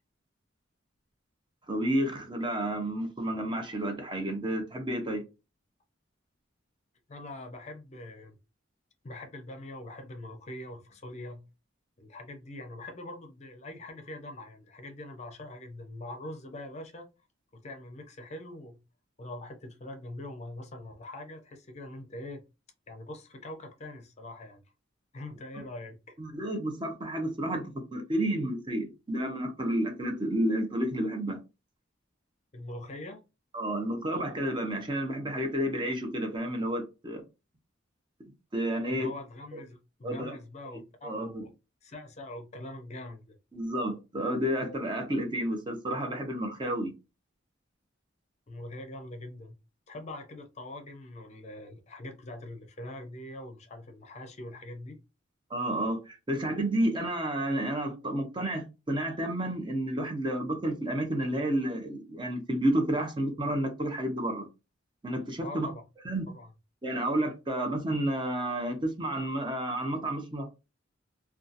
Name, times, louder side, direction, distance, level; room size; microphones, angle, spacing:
voice 1, 1.7-5.2 26.2-31.4 33.5-37.2 38.5-39.1 39.5-39.6 40.0-40.4 41.0-41.4 43.5-46.9 55.5-64.5 65.0-65.7 66.0-66.3 66.8-70.5, right 1 dB, 25° right, 0.6 m, -31 dB
voice 2, 7.1-8.4 9.0-11.4 12.0-17.1 17.5-18.8 19.2-22.4 22.9-24.6 25.1-26.2 32.5-33.2 38.9-41.5 41.8-43.4 48.5-49.6 49.9-55.0 65.4-65.8 66.3-66.5, left 1 dB, 35° left, 0.5 m, -43 dB
2.7 x 2.3 x 2.5 m
head